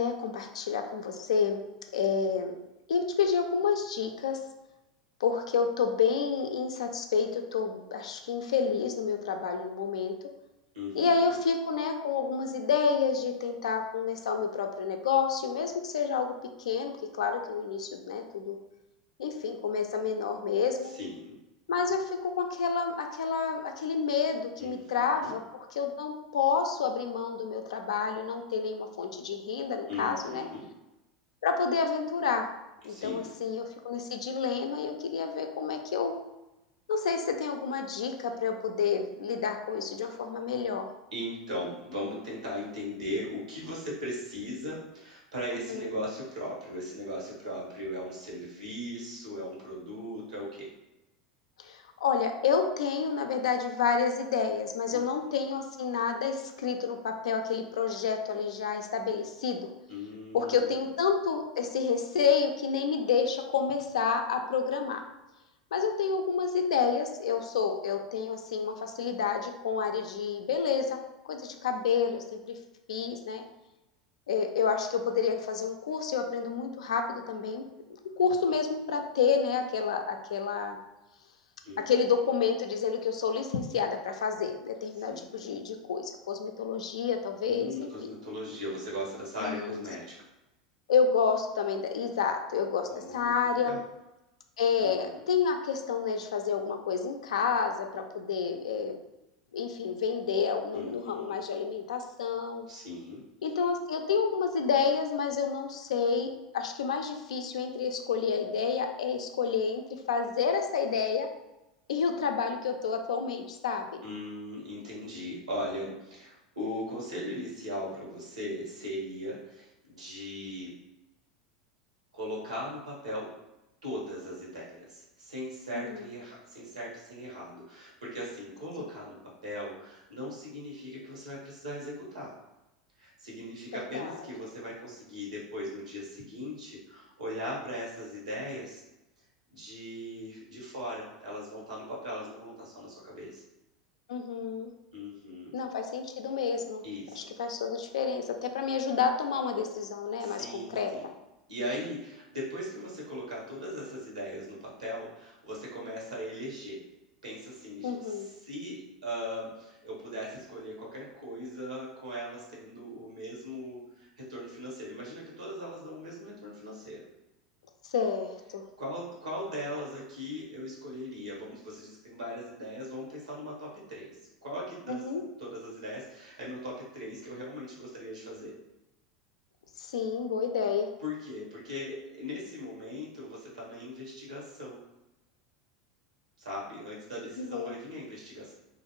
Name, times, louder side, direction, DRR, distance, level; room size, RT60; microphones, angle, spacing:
voice 1, 0.0-1.6 1.9-4.4 5.2-10.1 10.9-16.3 16.6-18.6 19.2-20.9 21.7-30.5 31.4-32.5 32.8-36.1 36.9-40.9 45.7-45.9 51.6-59.7 60.3-65.0 65.7-71.0 71.3-72.6 72.9-73.4 74.3-77.6 78.2-80.8 81.9-88.1 89.4-89.8 90.9-93.8 94.6-99.0 99.5-102.7 103.4-109.8 110.1-111.3 111.9-114.0 125.7-126.0 128.8-128.9 133.9-134.1 144.1-144.7 145.5-146.8 147.2-150.9 157.8-158.3 167.9-168.6 174.9-175.2 179.8-180.9 187.4-187.7, left 6 dB, 75° left, 5 dB, 0.4 m, -29 dB
voice 2, 10.7-11.4 20.8-21.4 24.6-25.3 29.9-30.7 32.9-33.3 41.1-50.7 54.9-55.0 59.9-60.8 81.6-81.8 84.9-85.3 87.5-90.3 92.9-93.8 94.8-95.2 100.7-101.4 102.7-103.2 114.0-120.8 122.1-123.3 123.8-129.2 129.4-132.3 133.0-138.8 139.5-143.4 144.9-145.5 146.8-147.3 150.2-151.1 151.5-156.8 157.2-167.0 168.8-178.5 181.0-184.8 186.4-188.5, left 1 dB, 85° right, -4 dB, 1.1 m, -39 dB
2.5 x 2.4 x 3.0 m, 0.97 s
hypercardioid pair, 85°, 4 cm